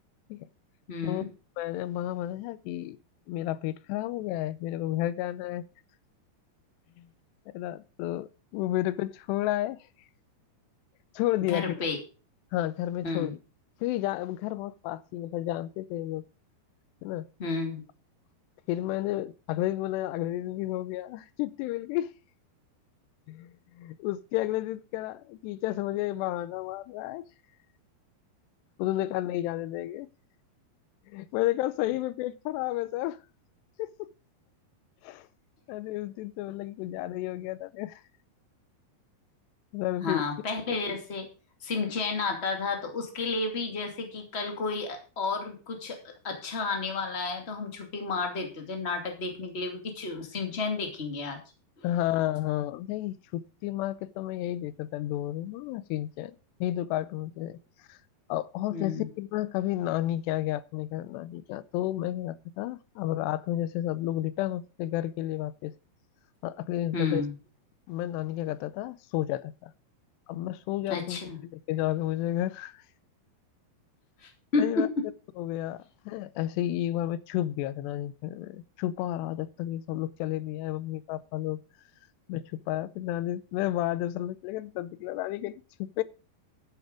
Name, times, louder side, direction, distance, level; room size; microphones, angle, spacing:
voice 1, 0.9-1.2 11.5-12.0 13.0-13.3 17.4-17.8 40.0-41.3 41.6-51.4 51.8-51.9 58.7-59.1 66.9-67.3 70.9-71.4 74.2-74.8, left 4 dB, 25° left, 1.7 m, -31 dB
voice 2, 1.6-3.0 3.3-5.6 7.0-7.1 7.5-9.9 11.1-11.7 12.5-13.4 13.8-16.3 17.0-17.3 18.7-22.1 23.3-27.2 28.8-30.1 31.1-33.2 33.8-34.1 35.0-35.3 35.7-38.0 39.7-40.2 51.8-56.4 56.6-57.6 57.9-58.0 58.3-65.7 66.4-67.3 67.9-69.7 70.3-71.2 71.5-72.8 74.5-74.9 75.4-81.6 82.3-86.0, left 14 dB, 90° left, 2.8 m, -31 dB
12.0 x 8.0 x 5.0 m
omnidirectional pair, 4.8 m